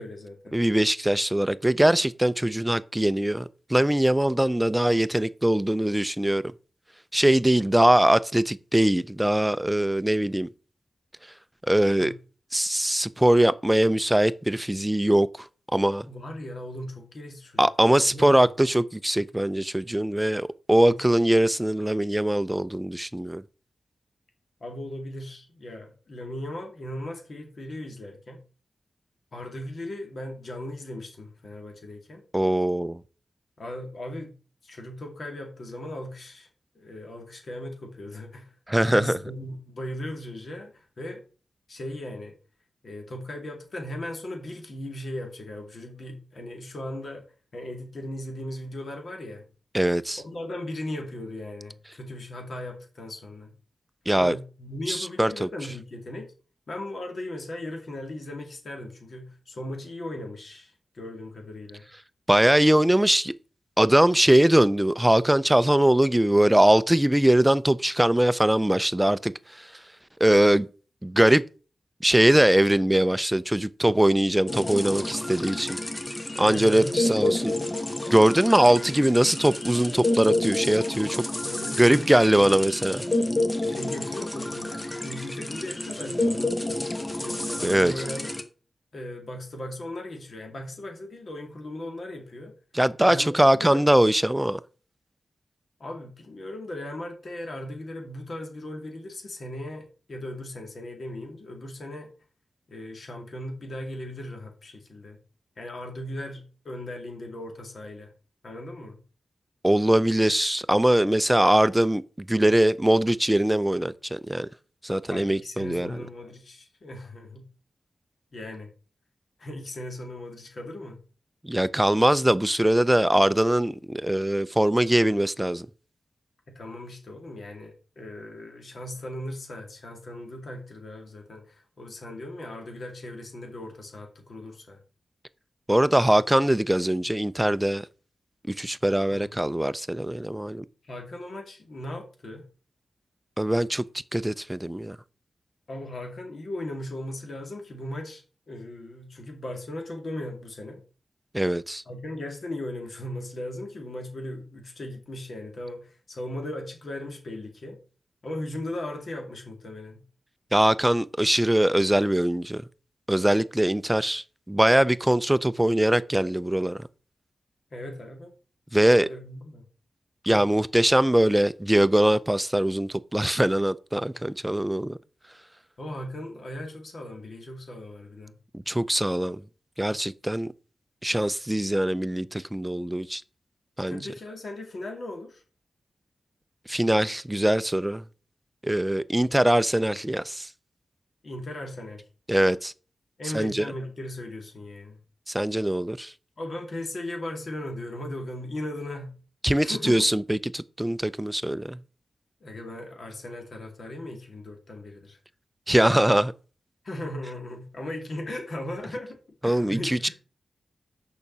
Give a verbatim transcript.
Öyle zaten. Bir Beşiktaşlı olarak ve gerçekten çocuğun hakkı yeniyor. Lamine Yamal'dan da daha yetenekli olduğunu düşünüyorum. Şey değil, daha atletik değil, daha e, ne bileyim, e, spor yapmaya müsait bir fiziği yok ama Var ya oğlum, çok gerisi a- çocuk. ama spor Vallahi aklı çok yüksek bence çocuğun ve o akılın yarısının Lamine Yamal'da olduğunu düşünmüyorum. abi olabilir. Ya Lamine Yamal inanılmaz keyif veriyor izlerken. Arda Güler'i ben canlı izlemiştim Fenerbahçe'deyken. Oo. Abi, abi çocuk top kaybı yaptığı zaman alkış e, alkış kıyamet kopuyordu. Bütün stadyum bayılıyordu çocuğa ve şey yani e, top kaybı yaptıktan hemen sonra bil ki iyi bir şey yapacak abi. Bu çocuk bir hani şu anda hani editlerini izlediğimiz videolar var ya, Evet. onlardan birini yapıyordu yani. Kötü bir şey hata yaptıktan sonra. Ya, Abi bunu süper yapabilmek zaten topçu. büyük yetenek. Ben bu Arda'yı mesela yarı finalde izlemek isterdim. Çünkü son maçı iyi oynamış gördüğüm kadarıyla. Bayağı iyi oynamış. Adam şeye döndü. Hakan Çalhanoğlu gibi böyle altı gibi geriden top çıkarmaya falan başladı. Artık e, garip şeye de evrilmeye başladı. Çocuk top oynayacağım, top oynamak istediği için. Ancelotti sağ olsun. Gördün mü altı gibi nasıl top uzun toplar atıyor, şey atıyor. Çok garip geldi bana mesela. Şey yapıyor. Bizim takımda yapıyor zaten onu. Mesela Evet. genelde e, box to box'ı onlar geçiriyor. Yani box to box'ı değil de oyun kurulumunu onlar yapıyor. Ya daha Real çok Madrid'de de Hakan'da o iş ama. abi bilmiyorum da Real Madrid'de eğer Arda Güler'e bu tarz bir rol verilirse seneye ya da öbür sene, seneye demeyeyim, öbür sene e, şampiyonluk bir daha gelebilir rahat bir şekilde. Yani Arda Güler önderliğinde bir orta sahayla. Anladın mı? Olabilir ama mesela Arda Güler'i Modric yerine mi oynatacaksın yani? Zaten Abi iki emekli sene oluyor sonra herhalde. Modric yani iki sene sonra Modric kalır mı? Ya kalmaz da bu sürede de Arda'nın e, forma giyebilmesi lazım. E tamam işte oğlum yani e, şans tanınırsa, şans tanındığı takdirde abi zaten. O sen diyorum ya Arda Güler çevresinde bir orta saha hattı kurulursa. Bu arada Hakan dedik az önce. Inter'de üç üç berabere kaldı Barcelona ile malum. Hakan o maç ne yaptı? Ama ben çok dikkat etmedim ya. Abi Hakan iyi oynamış olması lazım ki bu maç e, çünkü Barcelona çok dominant bu sene. Evet. Hakan'ın gerçekten iyi oynamış olması lazım ki bu maç böyle üç üçe gitmiş yani. Tamam, savunmada açık vermiş belli ki. Ama hücumda da artı yapmış muhtemelen. Ya Hakan aşırı özel bir oyuncu. Özellikle Inter baya bir kontra top oynayarak geldi buralara. Evet abi. Ve Öyle. ya muhteşem böyle diagonal paslar, uzun toplar falan attı Hakan Çalhanoğlu. Ama Hakan'ın ayağı çok sağlam, bileği çok sağlam harbiden. Çok sağlam. Gerçekten şanslıyız yani milli takımda olduğu için E bence. peki abi sence final ne olur? Final güzel soru. Ee, Inter Arsenal yaz. Inter Arsenal. Evet. En Sence? beklenmedikleri söylüyorsun yani. Sence ne olur? Ama ben P S G Barcelona diyorum. Hadi bakalım inadına. Kimi tutuyorsun peki? Tuttuğun takımı söyle. Aga ben Arsenal taraftarıyım ya iki bin dörtten beridir. Ya Ama iki ama oğlum iki üç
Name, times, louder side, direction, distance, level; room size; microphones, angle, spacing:
voice 1, 0.0-0.6 12.0-12.1 16.1-17.7 18.0-18.4 20.7-21.0 24.6-28.4 29.3-32.2 33.6-34.4 34.6-36.5 36.7-38.5 38.8-41.2 41.7-42.3 42.8-47.3 47.5-49.4 50.2-53.5 54.2-56.3 56.7-61.8 76.4-77.1 81.4-82.6 83.7-86.6 87.2-88.3 88.9-92.6 93.0-93.8 95.8-102.1 102.7-105.2 105.6-108.1 108.4-109.0 115.1-117.5 118.3-118.7 119.4-121.0 126.5-134.8 139.1-139.3 140.8-142.5 145.7-150.8 151.9-157.8 158.2-160.0 167.7-168.3 168.7-169.7 170.3-170.4 175.8-178.4 183.9-185.4 189.2-189.3 191.2-192.0 193.2-195.0 196.4-199.2 199.6-200.0 202.4-205.2 206.8-210.1, left 1 dB, 60° left, 2.4 m, -37 dB
voice 2, 0.5-6.4 7.1-10.5 11.6-12.1 12.5-16.1 17.6-23.4 32.3-33.0 38.7-39.2 49.7-50.2 54.1-54.4 54.9-55.5 62.3-63.3 63.8-69.8 70.2-70.7 71.0-71.4 72.0-75.8 76.4-77.5 78.1-81.2 81.8-83.0 87.6-87.9 92.7-94.6 109.6-114.5 114.8-116.1 121.4-125.7 135.7-137.9 138.5-140.7 143.4-143.9 144.1-145.0 151.3-151.8 160.5-162.6 163.1-166.8 168.7-169.1 170.2-175.0 178.5-179.4 179.8-180.5 181.0-183.2 183.8-184.0 186.7-188.0 188.6-190.5 192.3-192.7 193.3-193.7 195.3-196.1 199.4-201.8 205.7-206.3 209.4-210.1, right 1 dB, 10° right, 0.5 m, -22 dB
sound 1, 74.5-88.4, left 2 dB, 20° left, 1.1 m, -29 dB
6.9 x 5.6 x 6.0 m
wide cardioid pair, 105°, 0 cm